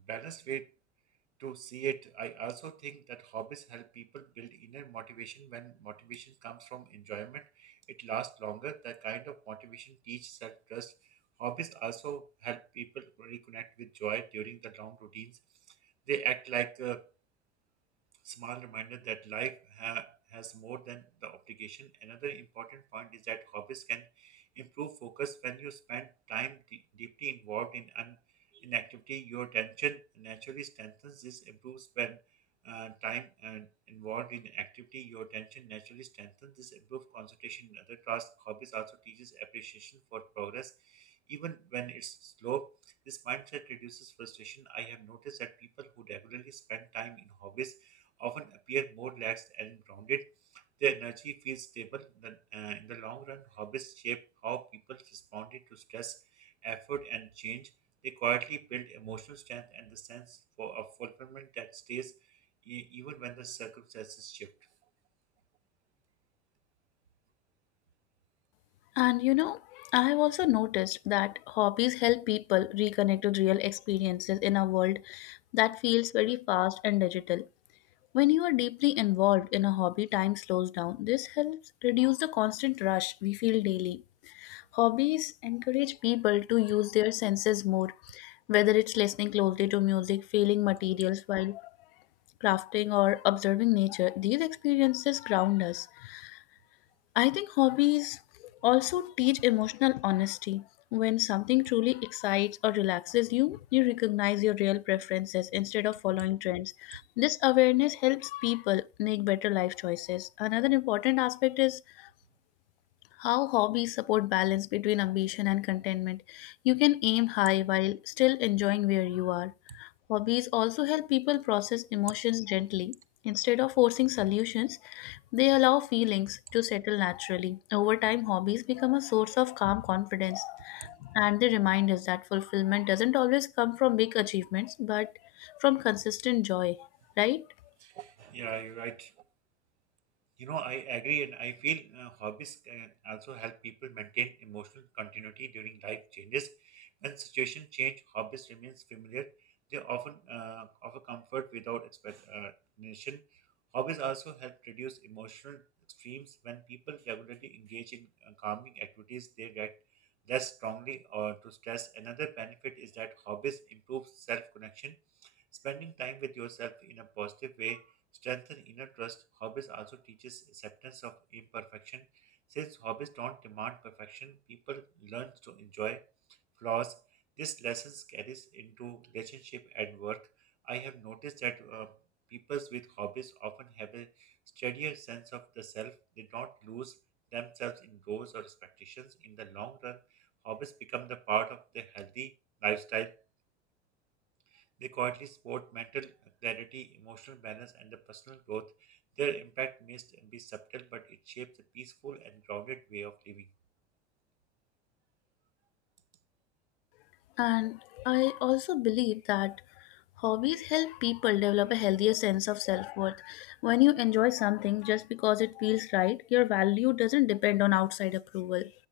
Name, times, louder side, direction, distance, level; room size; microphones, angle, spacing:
voice 1, 0.1-0.7 1.4-10.9 11.4-15.3 16.1-17.1 18.2-28.2 28.5-32.2 32.6-42.7 43.1-50.3 50.5-57.7 58.0-62.1 62.7-64.5 130.8-130.9 137.8-139.1 140.4-149.3 149.7-153.2 153.7-155.6 156.0-159.7 160.3-165.0 165.2-165.3 165.6-167.9 168.2-172.0 172.5-176.0 176.6-177.0 177.4-180.3 180.6-182.0 182.3-186.9 187.3-190.0 190.4-192.3 192.6-193.2 194.5-196.1 196.4-203.4, right 9 dB, 75° right, 0.8 m, -39 dB
voice 2, 69.0-77.5 78.1-91.7 92.4-96.4 97.2-98.2 98.6-112.1 113.2-123.0 123.2-136.9 137.2-137.5 207.4-209.9 210.2-218.7, left 19 dB, 55° left, 0.4 m, -28 dB
13.5 x 8.8 x 2.7 m
figure-of-eight pair, 75°, 34 cm